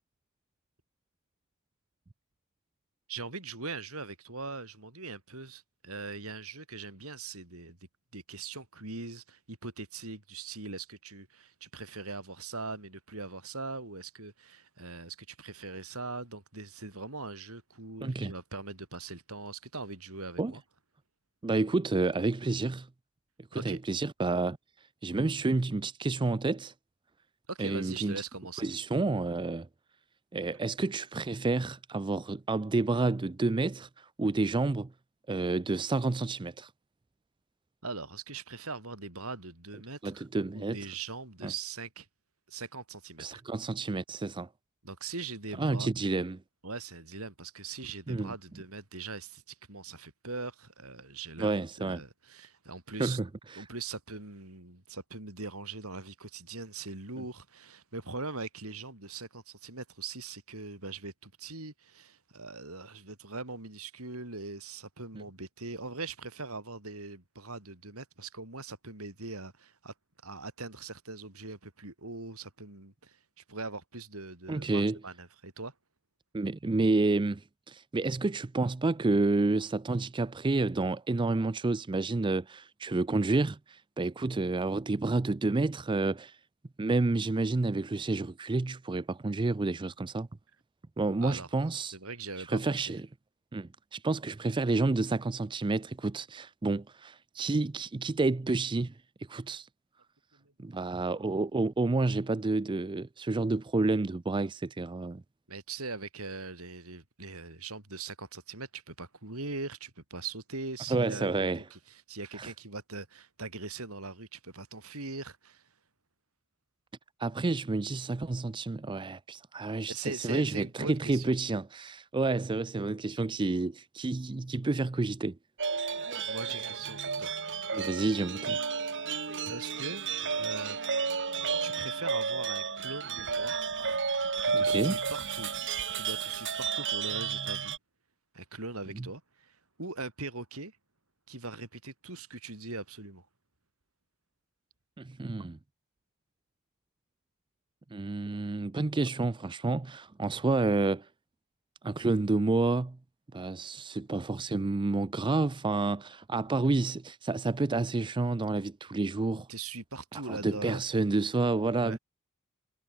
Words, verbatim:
J'ai envie de jouer un jeu avec toi. Je m'ennuie un peu. Euh, Il y a un jeu que j'aime bien, c'est des, des, des questions quiz hypothétiques du style est-ce que tu, tu préférais avoir ça mais ne plus avoir ça ou est-ce que euh, est-ce que tu préférais ça? Donc des- c'est vraiment un jeu cool qui va Ok. permettre de passer le temps. Est-ce que tu as envie de jouer avec Ouais. moi? Bah écoute, euh, avec plaisir. Écoute, Ok, avec plaisir. Bah, j'ai même si tu veux, une, petite une petite question en tête ok, et une, vas-y, je te une laisse petite commencer. proposition. euh, euh, est-ce que tu préfères avoir un- des bras de deux mètres ou des jambes euh, de cinquante centimètres? Alors, est-ce que je préfère avoir des bras de deux Bras de mètres deux ou des mètres. jambes de Ouais. cinq cinquante centimètres? cinquante centimètres, c'est ça. Donc si j'ai des Ah, un bras. petit dilemme. Ouais, c'est un dilemme parce que si j'ai des bras Hmm. de deux mètres, déjà esthétiquement, ça fait peur. Euh, j'ai l'air. Ouais, c'est vrai. euh, En plus, en plus, ça peut me, ça peut me déranger dans la vie quotidienne, c'est lourd. Mais le problème avec les jambes de cinquante centimètres aussi, c'est que bah, je vais être tout petit, euh, je vais être vraiment minuscule et ça peut m'embêter. En vrai, je préfère avoir des bras de deux mètres parce qu'au moins ça peut m'aider à, à- à atteindre certains objets un peu plus hauts. Ça peut me- Je pourrais avoir plus de, de Ok. marge de manœuvre. Et toi? Mais, mais, mais est-ce que tu penses pas que ça t'handicaperait dans énormément de choses? Imagine, euh, tu veux conduire, bah écoute, euh, avoir des bras de deux mètres, euh, même j'imagine avec le siège reculé, tu pourrais pas conduire ou des choses comme ça. Bon, moi, je Alors, c'est pense, vrai que j'y je avais pas préfère, je, pensé. Hmm. je pense que je préfère les jambes de cinquante centimètres. Écoute, bon, qui, qui, quitte à être petit, écoute, bah, au, au, au moins, j'ai pas de, de ce genre de problème de bras, et cetera. Mais tu sais, avec euh, les, les, les, euh, jambes de cinquante centimètres, tu peux pas courir, tu peux pas sauter. S'il Ouais, y a c'est quelqu'un vrai. qui, s'il y a quelqu'un qui va te, t'agresser dans la rue, tu peux pas t'enfuir. Après, je me dis cinquante centimes. Ouais, putain. Ah ouais, je- Mais c'est c'est, c'est vrai, c'est, je c'est vais une être très bonne très question. petit, hein. Ouais, c'est vrai, c'est une bonne question qui, qui, qui, qui peut faire cogiter. Moi, j'ai une question pour toi. Vas-y, j'aime tout. Est-ce que euh, tu préfères avoir un clone de toi qui te suit Ok. partout, qui doit te suivre partout pour le reste de ta vie, un clone avec toi, ou un perroquet qui va répéter tout ce que tu dis absolument? Mhm. Hmm, bonne question, franchement. En soi, euh, un clone de moi, bah, c'est pas forcément grave. Enfin, à part, oui, c'est- ça, ça peut être assez chiant dans la vie de tous les jours, Te suit partout avoir deux là-dedans. personnes de soi, voilà. Ouais.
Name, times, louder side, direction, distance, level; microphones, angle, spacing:
voice 1, 3.1-7.8 8.1-20.6 23.5-23.8 27.5-28.7 37.8-40.2 40.5-42.1 42.5-43.4 44.8-45.9 46.6-51.5 51.8-53.2 53.6-69.9 70.2-73.2 73.5-75.7 91.2-91.5 91.9-93.0 100.4-100.5 105.5-115.6 119.9-121.3 126.2-127.3 129.5-130.1 130.4-130.8 131.6-133.5 134.4-135.5 135.9-137.7 138.3-140.8 141.3-143.3 159.3-160.8 161.7-162.0, right 3 dB, 70° right, 5.0 m, -41 dB
voice 2, 18.0-18.3 20.4-20.5 21.4-22.9 23.5-24.6 25.0-26.7 27.6-28.2 28.6-29.7 30.3-34.9 35.3-36.7 40.0-40.8 41.4-41.5 43.2-44.5 45.6-46.4 48.1-48.3 51.4-52.0 53.0-53.7 74.5-75.0 76.3-86.4 86.8-90.3 91.0-92.0 92.4-93.0 93.5-98.9 99.3-99.7 100.6-105.2 110.9-111.6 112.4-112.5 117.2-125.4 127.7-128.6 134.5-135.0 145.0-145.6 147.9-151.1 151.8-153.0 153.3-159.5 160.3-162.0, right 3 dB, 20° right, 0.4 m, -29 dB
sound 1, 125.6-137.8, right 5 dB, 55° right, 2.2 m, -32 dB
head